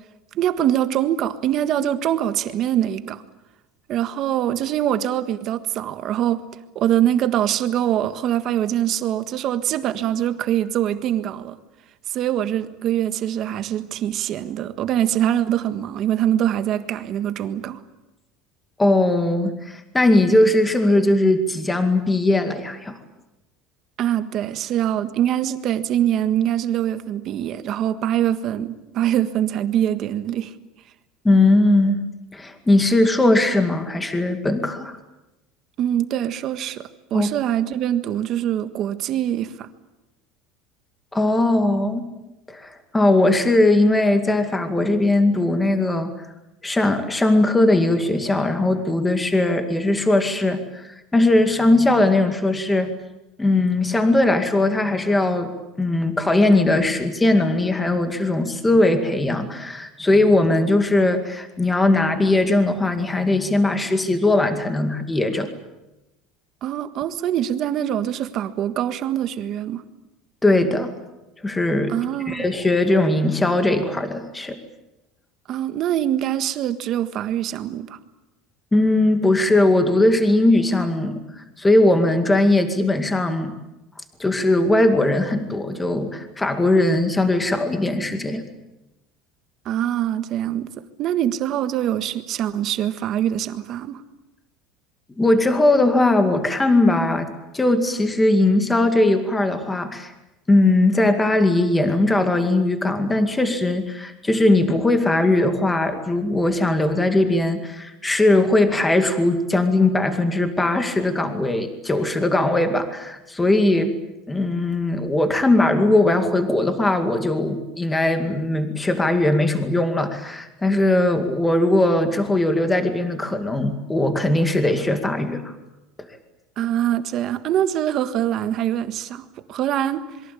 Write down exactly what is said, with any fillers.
应该不能叫中稿，应该叫就中稿前面的那一稿。然后就是因为我交的比较早，然后我的那个导师跟我后来发邮件说，就说基本上就是可以作为定稿了。所以我这个月其实还是挺闲的，我感觉其他人都很忙，因为他们都还在改那个中稿。哦，那你就是是不是就是即将毕业了呀？要啊，对，是要应该是对，今年应该是六月份毕业，然后八月份八月份才毕业典礼。嗯，你是硕士吗？还是本科啊？嗯，对，硕士，我是来这边读就是国际法。哦，哦，我是因为在法国这边读那个商商科的一个学校，然后读的是也是硕士，但是商校的那种硕士，嗯，相对来说它还是要嗯考验你的实践能力，还有这种思维培养，所以我们就是你要拿毕业证的话，你还得先把实习做完才能拿毕业证。哦哦，所以你是在那种就是法国高商的学院吗？对的，就是啊学学这种营销这一块儿的是。啊，那应该是只有法语项目吧？嗯，不是，我读的是英语项目，所以我们专业基本上就是外国人很多，就法国人相对少一点，是这样。啊，这样子，那你之后就有学想学法语的想法吗？我之后的话，我看吧，就其实营销这一块儿的话，嗯，在巴黎也能找到英语岗，但确实就是你不会法语的话，如果想留在这边，是会排除将近百分之八十的岗位，九十的岗位吧。所以，嗯，我看吧，如果我要回国的话，我就应该没学法语也没什么用了。但是我如果之后有留在这边的可能，我肯定是得学法语了。啊，这样啊，那其实和荷兰还有点像。荷兰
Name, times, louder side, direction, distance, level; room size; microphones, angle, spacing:
voice 1, 0.3-3.2 3.9-6.4 6.7-11.5 12.1-17.8 24.0-30.5 35.8-39.7 66.6-69.8 71.9-72.4 75.5-78.0 89.6-90.7 91.0-94.0 126.6-130.0, right 11 dB, 40° right, 1.5 m, -23 dB
voice 2, 18.8-23.0 31.2-32.0 32.3-35.0 37.1-37.3 41.1-42.1 42.5-46.1 46.6-52.9 53.4-55.5 55.8-65.5 70.4-71.0 71.4-72.0 72.3-74.6 78.7-83.5 84.2-88.4 95.2-97.3 97.5-100.1 100.5-113.9 114.3-125.5 126.0-126.1, left 2 dB, 10° left, 2.2 m, -19 dB
27.0 x 23.0 x 8.5 m
cardioid pair, 170°, 0 cm